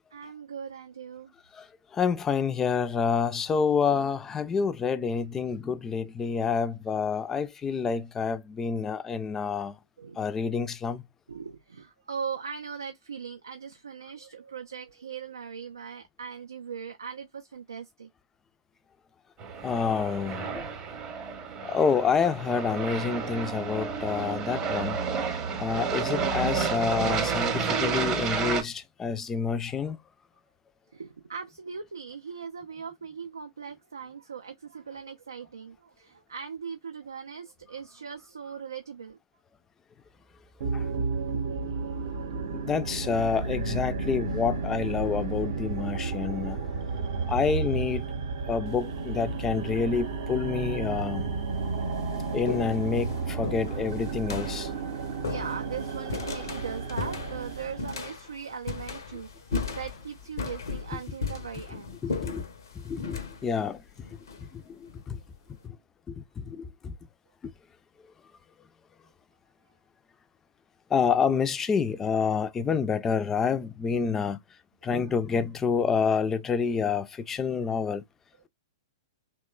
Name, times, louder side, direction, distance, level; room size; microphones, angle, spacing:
voice 1, 0.1-1.3 10.0-10.2 11.3-18.1 21.7-21.8 23.6-23.7 30.9-39.2 40.8-41.0 41.3-41.7 43.3-43.4 54.8-62.5 62.8-63.0 77.3-77.5, right 6 dB, 80° right, 0.3 m, -40 dB
voice 2, 1.9-9.8 10.2-11.0 19.6-20.7 21.6-25.0 25.6-30.0 40.7-40.8 42.5-46.6 47.3-48.0 48.5-51.3 52.3-54.7 59.5-59.6 62.0-62.4 62.8-63.8 64.5-65.2 65.6-65.8 66.1-66.9 70.9-74.4 74.8-78.0, left 6 dB, 15° left, 0.3 m, -28 dB
Aircraft, 19.4-28.6, right 5 dB, 30° right, 0.7 m, -30 dB
sound 1, 40.6-58.1, right 4 dB, 60° right, 0.7 m, -32 dB
sound 2, 48.7-49.1 50.1-50.2 51.0-51.1 51.5-65.0, left 4 dB, 75° left, 0.6 m, -37 dB
2.9 x 2.1 x 2.2 m
figure-of-eight pair, 110°, 2 cm